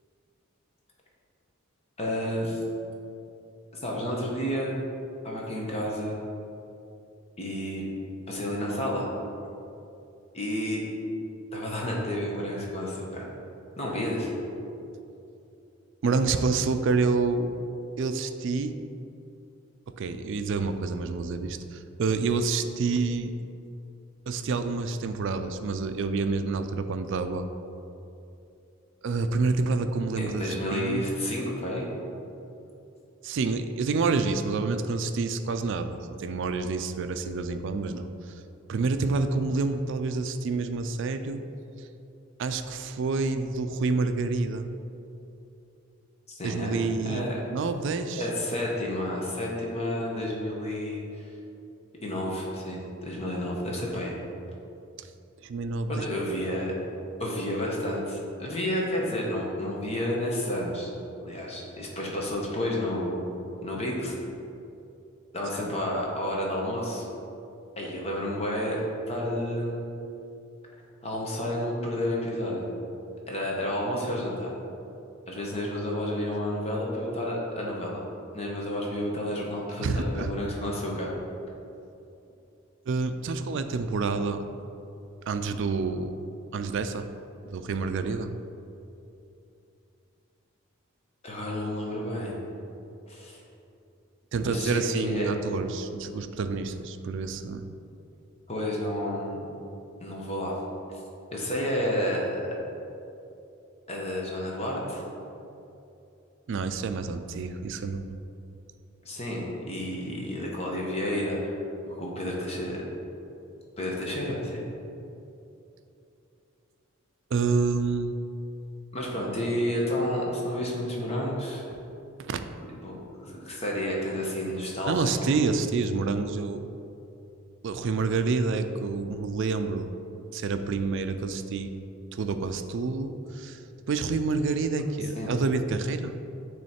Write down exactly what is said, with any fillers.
Ah, sabes, no outro dia estava aqui em casa e passei ali na sala e estava a dar na T V morangos com açúcar. Não vias? Morangos com açúcar, eu, eu assisti. Ok, eu ia dizer uma coisa, mas vou dizer isto. Uh, eu assisti. Assisti algumas temporadas, mas eu via mesmo na altura quando dava. Uh, a primeira temporada que eu me lembro Em de assistir. dois mil e cinco, pai? Sim, eu tenho memórias disso, mas obviamente que não assisti isso quase nada. Só tenho memórias disso, ver assim de vez em quando, mas não. A primeira temporada que eu me lembro, talvez, de assistir mesmo a sério, acho que foi do Rui e Margarida. Sim, é, é, dois mil e nove, é a dez. sétima, a sétima dois mil e nove, sim, dois mil e nove, deve ser pai. dois mil e nove, Pronto, eu via, eu via bastante. Via, quer dizer, não, não via nesses anos. Aliás, isso depois passou depois no, no Bit, dava sempre Sim. à, à hora do almoço. Aí eu lembro-me bué de estar eh, a almoçar e não perder o episódio. Era, era o almoço e o jantar. Às vezes nem os meus avós viam a novela para eu estar a, a novela. Nem os meus avós viam o telejornal para ver morangos com açúcar. Uh, sabes qual é a temporada antes do. antes dessa? Do Rei Margarida? Agora não me lembro bem. Tenta Mas dizer assim, é, atores, os, os protagonistas, para ver se. pois não, não vou lá. Eu sei é, é da Joana Duarte. Não, isso é mais antigo, isso é. Sim, e, e da Cláudia Vieira, com o Pedro Teixeira. Pedro Teixeira, sim. Hum, Mas pronto, e então, se não viste muitos morangos, tipo, que série é que tens assim Não, nostálgica? assisti, assisti os morangos. Eu... o Rui Margarida é que eu me lembro de ser a primeira que assisti tudo ou quase tudo. Depois Rui Margarida é que é? É o Sim. David Carreira?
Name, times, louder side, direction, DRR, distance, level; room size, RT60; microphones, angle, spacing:
voice 1, 2.0-2.6 3.7-4.7 5.2-6.2 7.4-7.8 8.3-9.1 10.3-10.8 11.5-13.3 13.8-14.3 30.1-31.9 46.3-47.4 48.2-51.3 52.0-54.1 55.9-56.7 57.2-60.9 61.2-63.3 63.6-64.2 65.3-67.0 67.8-68.8 69.1-69.9 71.0-72.6 73.3-74.5 75.3-78.0 78.3-81.1 91.2-92.4 93.1-93.4 94.4-95.3 98.5-99.5 100.0-100.6 100.9-101.0 101.3-102.5 103.9-105.0 109.0-111.6 111.9-112.8 113.8-114.6 118.9-121.6 122.8-125.3 135.1-135.3, left 1 dB, 30° left, -3 dB, 1.1 m, -30 dB
voice 2, 16.0-17.6 18.0-18.7 20.0-23.3 24.3-27.5 29.0-31.1 33.2-38.3 38.7-41.4 41.8-41.9 42.4-44.7 46.4-48.3 55.4-56.3 79.8-80.3 82.9-84.4 85.3-86.2 86.5-87.1 87.5-88.3 94.3-97.6 106.5-108.1 117.3-118.1 122.2-122.4 124.8-126.6 127.6-129.9 130.3-131.7 132.1-133.6 133.9-136.1, right 4 dB, 60° right, 9 dB, 0.4 m, -28 dB
9.3 x 3.2 x 4.3 m, 2.7 s
head